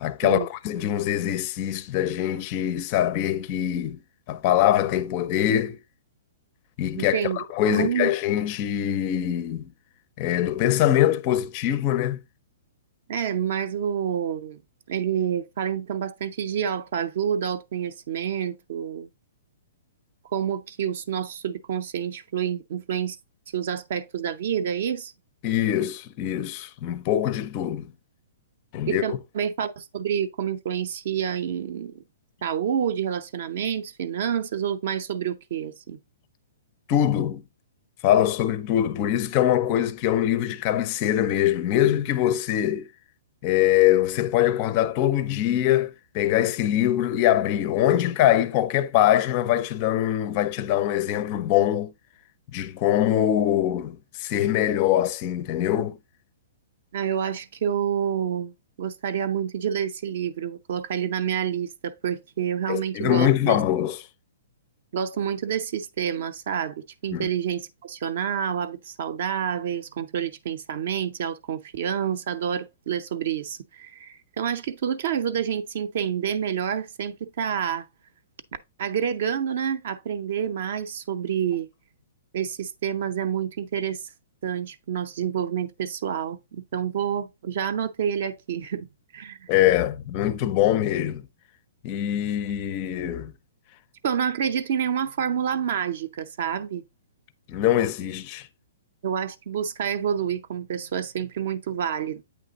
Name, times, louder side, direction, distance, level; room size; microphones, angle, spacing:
voice 1, 0.0-4.0 4.3-5.8 6.8-9.7 10.2-12.2 25.4-27.9 28.7-29.2 36.9-37.4 38.0-42.9 43.4-51.9 52.5-56.0 62.7-64.0 67.1-67.3 89.5-91.2 91.8-93.3 97.5-98.5, left 12 dB, 25° left, 0.4 m, -23 dB
voice 2, 7.0-7.4 7.7-8.1 13.1-14.6 14.9-19.1 20.2-23.2 23.5-25.1 28.9-32.0 32.4-36.0 56.9-63.6 64.9-77.9 78.8-81.7 82.3-84.0 84.4-88.9 89.1-89.5 94.0-96.8 99.0-102.2, right 8 dB, 45° right, 0.6 m, -28 dB
8.4 x 3.3 x 3.9 m
hypercardioid pair, 175°, 0 cm